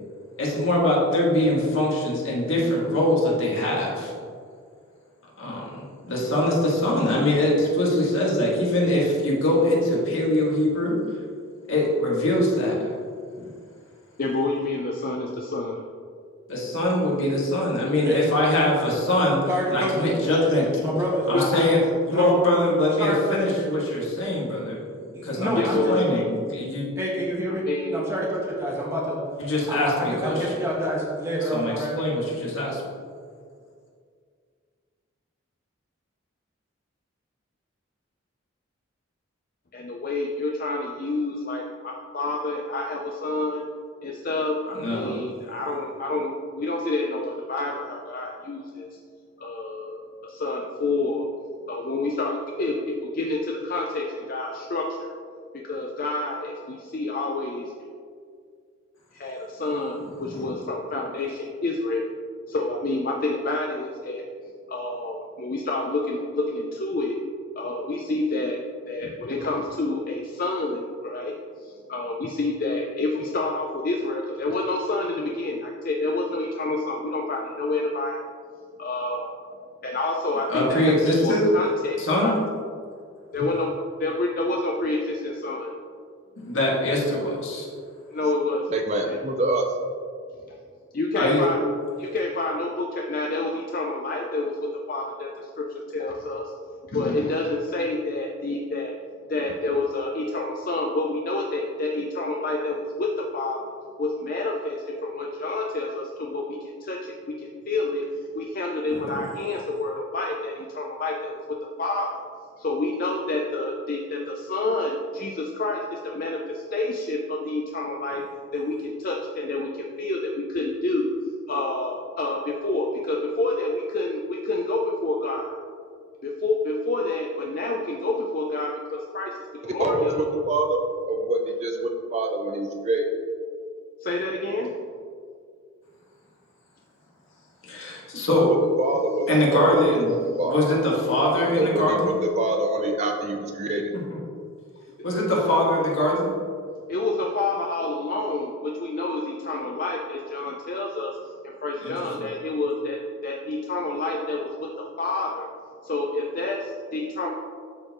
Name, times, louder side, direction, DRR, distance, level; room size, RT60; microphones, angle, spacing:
voice 1, 0.4-4.1 5.4-11.0 11.7-12.9 13.4-13.5 16.5-19.4 19.7-20.7 21.3-21.8 22.1-24.8 25.2-25.6 25.9-26.9 29.4-30.5 31.5-32.8 44.7-45.2 60.3-60.5 80.5-81.4 82.0-82.3 86.4-87.6 91.2-91.5 109.0-109.2 137.6-138.5 139.3-140.1 140.5-142.1 145.0-146.3 151.8-152.3, left 1 dB, 75° left, -4 dB, 1.9 m, -23 dB
voice 2, 14.2-15.8 21.3-21.6 25.5-26.1 27.6-28.0 39.7-43.6 44.0-48.9 49.4-51.2 51.7-55.2 55.6-57.7 59.1-62.0 62.5-64.2 64.7-67.2 67.6-68.6 68.9-78.2 78.8-79.3 79.8-82.5 83.3-83.7 84.0-85.7 88.1-89.2 90.9-91.6 92.0-95.6 95.9-96.4 96.8-98.9 99.3-103.1 103.3-103.7 104.0-108.0 108.3-111.4 111.8-112.2 112.6-118.2 118.5-121.1 121.5-125.6 126.2-129.3 129.7-130.1 134.0-134.7 145.3-145.4 146.9-151.2 151.6-153.0 153.2-155.5 155.8-157.3, left 2 dB, 45° left, 0 dB, 0.5 m, -28 dB
voice 3, 19.5-20.2 20.8-21.6 22.1-22.3 22.6-22.7 23.0-23.6 25.1-26.2 27.0-27.6 27.9-29.2 29.7-32.0, equal, 15° right, -4 dB, 1.3 m, -27 dB
voice 4, 88.7-89.6 129.6-130.8 131.1-133.0 138.8-140.0 140.4-140.5 141.6-142.0 142.4-143.9, right 2 dB, 35° right, 4 dB, 0.5 m, -25 dB
12.5 x 4.3 x 3.0 m, 2.1 s
head